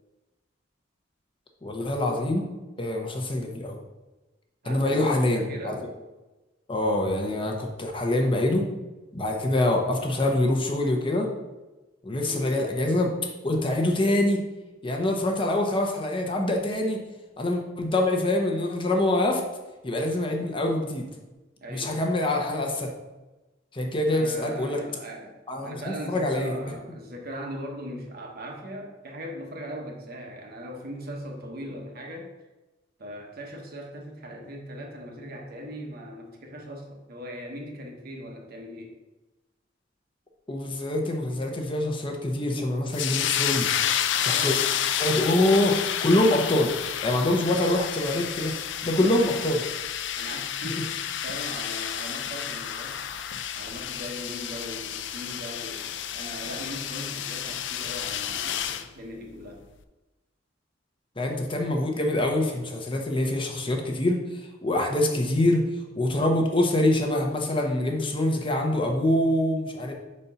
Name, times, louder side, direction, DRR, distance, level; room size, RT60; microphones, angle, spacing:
voice 1, 1.6-2.5 2.8-3.8 4.6-5.7 6.7-8.6 9.1-11.3 12.0-13.1 13.4-14.4 14.8-17.0 17.4-19.4 19.8-21.1 21.7-22.9 23.7-24.8 25.5-26.5 40.5-43.8 44.2-44.5 45.0-45.8 46.0-46.7 47.0-48.5 48.8-49.6 61.2-64.2 64.6-65.6 66.0-69.9, left 1 dB, 25° left, 2 dB, 0.8 m, -25 dB
voice 2, 4.6-5.9 12.1-12.6 21.6-22.3 24.1-32.3 33.0-38.9 44.2-44.7 48.9-49.4 50.1-53.0 53.5-59.6, equal, 55° right, 2 dB, 1.1 m, -39 dB
sound 1, 42.9-58.9, left 10 dB, 65° left, 0.4 m, -30 dB
5.3 x 4.3 x 5.5 m, 1.1 s
head